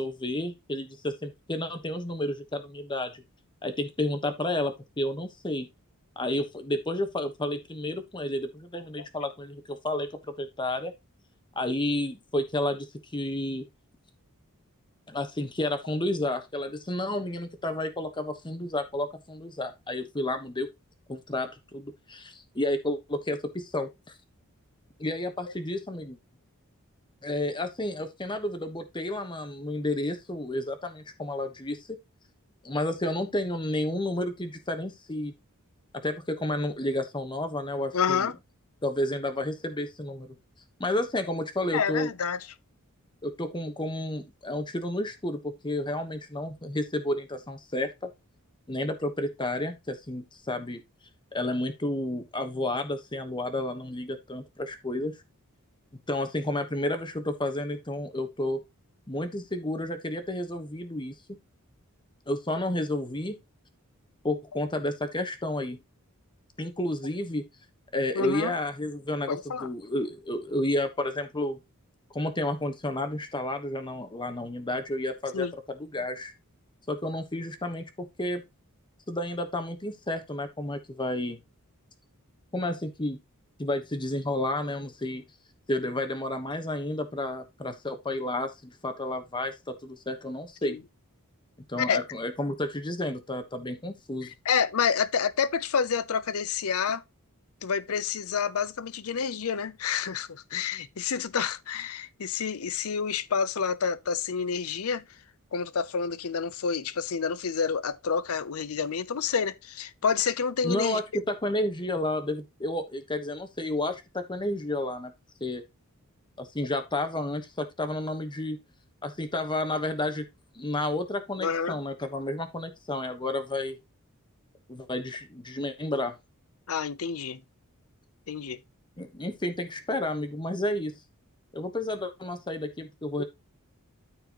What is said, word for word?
resolver. Ele disse assim, porque não tem os números de cada unidade. Aí tem que perguntar para ela, porque eu não sei. Aí eu, depois eu falei primeiro com ele, depois eu terminei de falar com ele, que eu falei com a proprietária, aí foi que ela disse que assim, que era Fundusar. Ela disse, não, o menino que tava aí colocava Fundusar, coloca Fundusar. Aí eu fui lá, mudei o contrato, tudo, e aí coloquei essa opção. E aí, a partir disso, amigo, é, assim, eu fiquei na dúvida, eu botei lá na, no endereço exatamente como ela disse, mas assim, eu não tenho nenhum número que diferencie. Até porque, como é ligação nova, né, eu acho uhum. que talvez ainda vá receber esse número. Mas assim, como eu te falei, é, eu tô... É verdade. Eu tô com, com... É um tiro no escuro, porque eu realmente não recebo orientação certa, nem da proprietária, que assim, sabe, ela é muito avoada, assim, aluada, ela não liga tanto para as coisas. Então, assim, como é a primeira vez que eu tô fazendo, então eu tô muito inseguro, eu já queria ter resolvido isso. Eu só não resolvi por conta dessa questão aí. Inclusive, é, uhum. eu ia resolver o negócio do... Eu, eu, eu ia, por exemplo, como tem um ar-condicionado instalado já na, lá na unidade, eu ia fazer Sim. a troca do gás. Só que eu não fiz justamente porque isso daí ainda tá muito incerto, né? Como é que vai... Como é assim que, que vai se desenrolar, né? Eu não sei se vai demorar mais ainda para a Celpa ir lá, se de fato ela vai, se tá tudo certo, eu não sei. Então, é, é, é como eu tô te dizendo, tá, tá bem confuso. É, mas até, até para te fazer a troca desse ar, tu vai precisar basicamente de energia, né? e se tu tá... E se, e se o espaço lá tá, tá sem energia, como tu tá falando que ainda não foi, tipo assim, ainda não fizeram a troca, o religamento, eu não sei, né? Pode ser que não tenha não, energia. Não, acho que tá com energia lá, deve, eu, quer dizer, não sei, eu acho que tá com energia lá, né? Porque, assim, já tava antes, só que tava no nome de, assim, tava, na verdade... na outra conexão, uhum. né? Tava a mesma conexão, e agora vai vai desmembrar. Ah, entendi. Entendi. Enfim, tem que esperar, amigo, mas é isso. Eu vou precisar dar uma saída aqui, porque eu vou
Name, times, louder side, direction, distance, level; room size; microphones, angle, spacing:
voice 1, 0.0-3.2 3.6-5.7 6.2-10.1 10.4-10.9 11.5-12.9 13.1-13.7 15.1-20.7 21.1-24.1 25.0-26.2 27.2-32.0 32.6-35.3 35.9-38.3 38.8-40.3 40.8-42.1 43.2-48.1 48.7-50.8 51.3-55.1 56.1-58.6 59.1-61.1 62.3-63.4 64.2-65.8 66.6-67.4 67.9-71.6 72.1-76.3 76.9-78.4 79.1-81.4 82.5-83.2 83.6-85.2 85.7-90.8 91.7-94.3 110.6-115.1 115.4-115.6 116.4-118.6 119.0-120.3 120.5-123.8 124.7-126.2 129.0-131.0 131.5-133.2, left 1 dB, 20° left, 1.2 m, -31 dB
voice 2, 37.9-38.3 41.7-42.4 68.1-68.5 69.3-69.7 75.3-75.5 90.6-90.8 91.8-92.0 94.2-97.0 97.6-105.0 105.5-111.0 121.4-121.8 126.7-127.4 128.3-128.6 133.2-133.3, left 6 dB, 70° left, 0.6 m, -28 dB
13.0 x 4.6 x 3.0 m
head